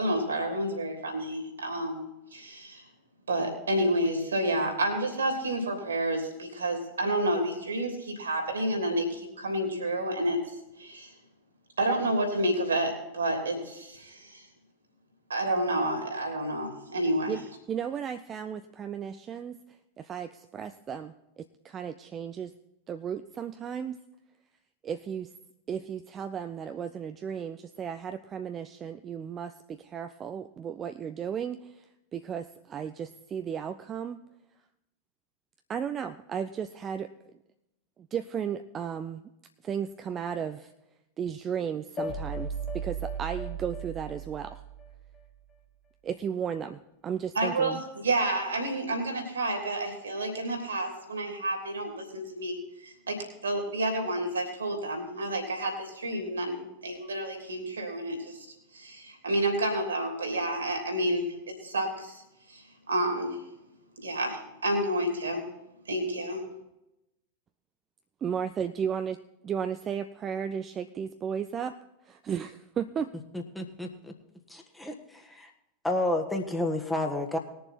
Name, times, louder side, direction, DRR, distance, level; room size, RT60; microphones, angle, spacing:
voice 1, 0.0-2.0 2.3-2.8 3.3-10.4 10.8-11.1 11.8-14.4 15.3-17.3 47.3-47.8 48.0-58.5 58.7-62.2 62.5-62.6 62.9-63.4 64.0-65.4 65.8-66.4, right 1 dB, 70° right, 3 dB, 3.1 m, -30 dB
voice 2, 17.3-19.6 20.0-22.5 22.9-24.0 24.8-25.3 25.7-31.8 32.1-34.2 35.7-37.1 38.0-39.2 39.6-40.7 41.2-44.6 46.0-47.8 68.2-71.8 72.0-73.1, right 8 dB, 25° right, 9 dB, 0.5 m, -34 dB
sound 1, 42.0-45.1, right 4 dB, 25° left, 1.4 m, -36 dB
voice 3, 73.3-74.1 74.5-75.5 75.8-77.4, left 1 dB, 5° left, 2 dB, 1.4 m, -31 dB
20.0 x 7.0 x 4.3 m, 0.89 s
figure-of-eight pair, 90°, 0 cm